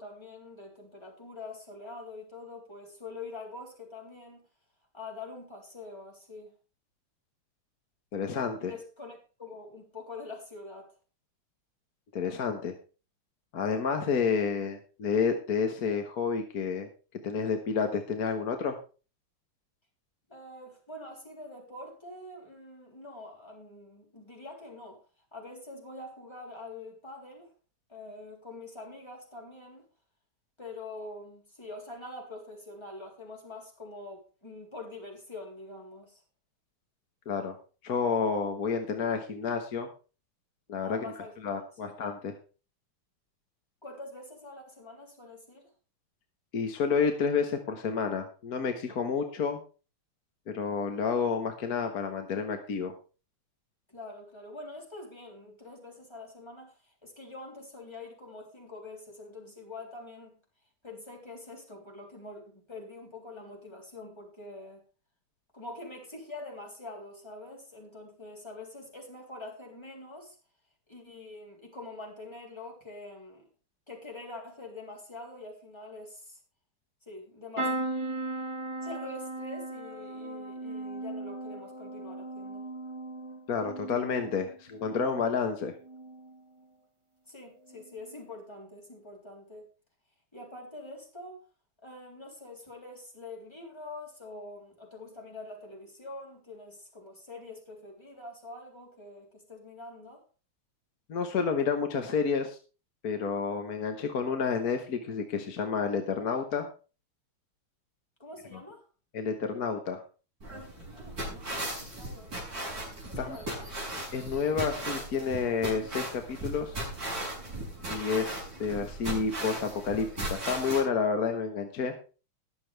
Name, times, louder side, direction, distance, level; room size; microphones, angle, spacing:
voice 1, 0.0-4.4 4.9-6.5 8.6-10.9 20.3-25.0 25.3-27.5 27.9-29.8 30.6-36.2 40.8-41.4 41.8-42.0 43.8-45.7 53.9-60.3 60.8-64.8 65.5-70.4 70.9-73.5 73.9-76.4 77.1-77.7 78.8-82.7 87.3-89.7 90.3-91.4 91.8-100.2 108.2-108.9 110.9-112.3 113.1-113.7, left 2 dB, 10° left, 3.5 m, -45 dB
voice 2, 8.1-8.7 12.1-12.7 13.5-16.9 17.2-18.8 37.3-37.6 37.8-39.9 40.7-41.0 41.4-42.3 46.5-49.6 50.5-52.9 83.5-85.7 101.1-102.6 103.0-106.7 109.1-110.0 113.2-113.4 114.1-116.7 117.9-121.9, left 5 dB, 50° left, 1.5 m, -30 dB
sound 1, 77.6-85.4 85.8-86.4 87.6-87.8 88.1-88.2, right 2 dB, 20° right, 1.1 m, -37 dB
sound 2, 110.4-120.8, right 1 dB, 40° right, 6.9 m, -37 dB
20.0 x 7.2 x 3.4 m
omnidirectional pair, 2.4 m